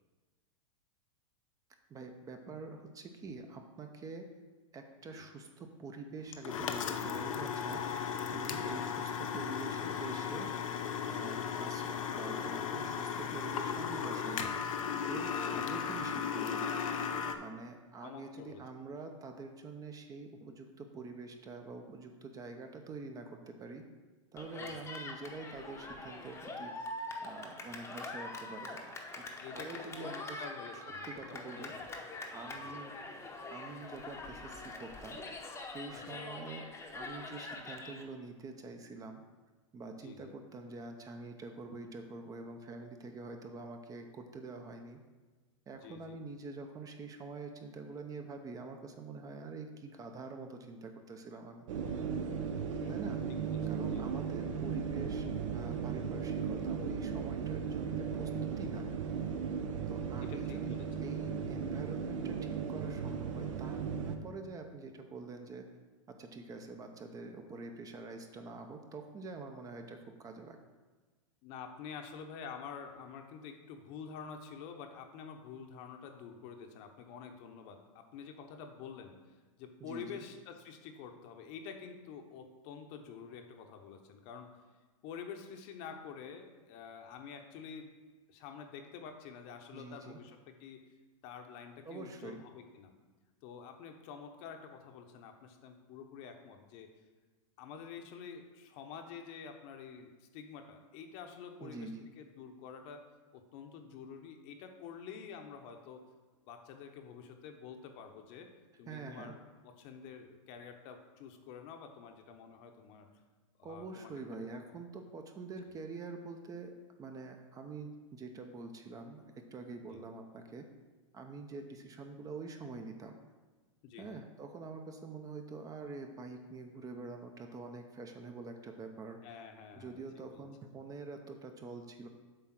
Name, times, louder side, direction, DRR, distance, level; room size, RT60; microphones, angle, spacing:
voice 1, 1.9-4.3 4.7-7.8 8.3-10.5 11.0-14.6 15.1-16.8 17.3-23.8 24.3-26.7 27.2-30.5 30.7-31.7 32.3-32.9 33.5-35.2 35.6-39.2 39.7-45.0 45.7-51.7 52.9-53.2 53.7-58.9 59.9-60.7 61.0-65.7 66.1-70.6 79.8-80.2 89.7-90.2 91.8-92.4 101.6-102.1 108.9-109.3 113.6-120.6 121.1-123.2 124.0-129.2 129.7-132.1, right 3 dB, 20° right, 5 dB, 0.6 m, -46 dB
sound 1, 6.3-17.3, left 7 dB, 80° left, 0.7 m, -36 dB
voice 2, 8.5-9.0 11.9-12.0 15.3-15.6 18.0-18.6 24.6-24.7 29.4-31.8 32.6-32.7 35.9-36.3 40.0-40.4 45.8-46.2 52.5-53.1 53.5-54.1 60.2-61.1 71.4-84.5 85.0-87.9 88.3-90.8 91.2-92.9 93.4-96.9 97.6-103.0 103.3-106.0 106.5-108.5 108.8-113.1 113.6-114.5 119.9-120.0 123.8-124.2 129.2-130.5, left 6 dB, 50° left, 5 dB, 0.9 m, -48 dB
Cheering, 24.4-38.0, left 2 dB, 15° left, 0.8 m, -44 dB
sound 2, 51.7-64.2, right 6 dB, 70° right, 0.8 m, -36 dB
7.8 x 3.7 x 6.0 m, 1.3 s
hypercardioid pair, 125°, 17 cm